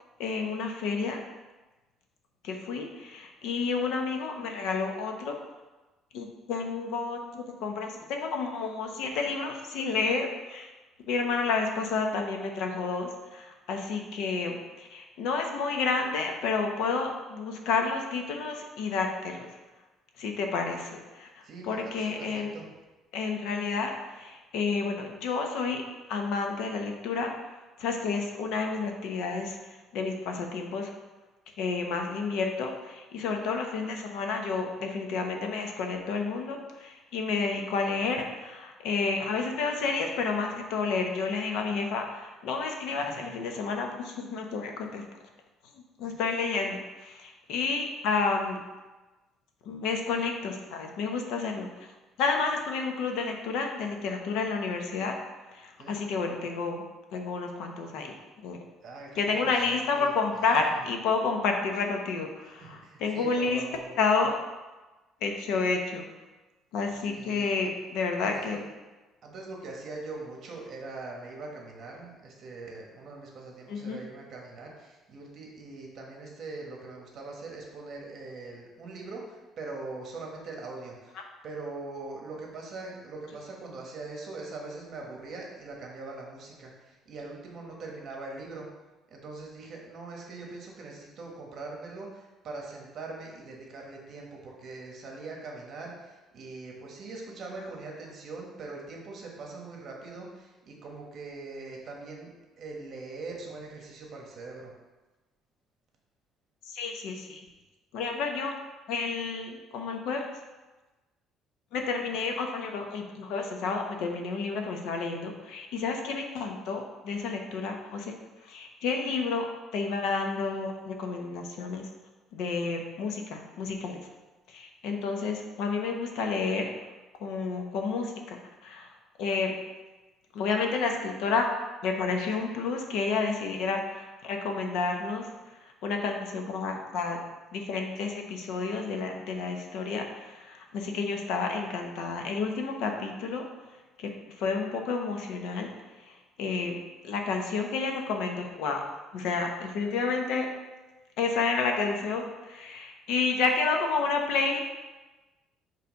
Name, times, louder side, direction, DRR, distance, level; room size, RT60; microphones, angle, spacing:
voice 1, 0.2-1.2 2.4-5.4 6.1-10.7 11.1-19.4 20.2-22.5 23.1-25.8 26.1-27.3 27.8-30.9 31.6-45.0 46.0-48.6 49.7-51.7 52.2-55.2 55.5-56.8 57.1-58.1 58.4-58.6 59.1-63.6 64.0-64.4 65.2-66.1 66.7-68.6 73.7-74.0 106.7-107.4 107.9-108.5 108.9-110.3 111.7-118.1 118.4-119.4 119.7-121.9 122.3-124.0 124.5-126.7 127.2-128.9 129.2-129.5 130.3-131.5 131.8-135.3 135.6-137.2 137.5-143.4 144.0-145.7 146.0-146.8 147.0-148.8 149.1-150.5 151.2-154.6, left 4 dB, 75° left, 3 dB, 0.9 m, -30 dB
voice 2, 21.4-22.7 43.1-43.5 46.0-46.2 55.8-55.9 58.8-60.1 60.7-60.8 62.4-64.0 67.0-67.7 68.2-68.6 69.2-88.7 89.1-104.7, right 3 dB, 40° right, 0 dB, 1.3 m, -42 dB
6.9 x 3.3 x 5.2 m, 1.2 s
cardioid pair, 180°, 0 cm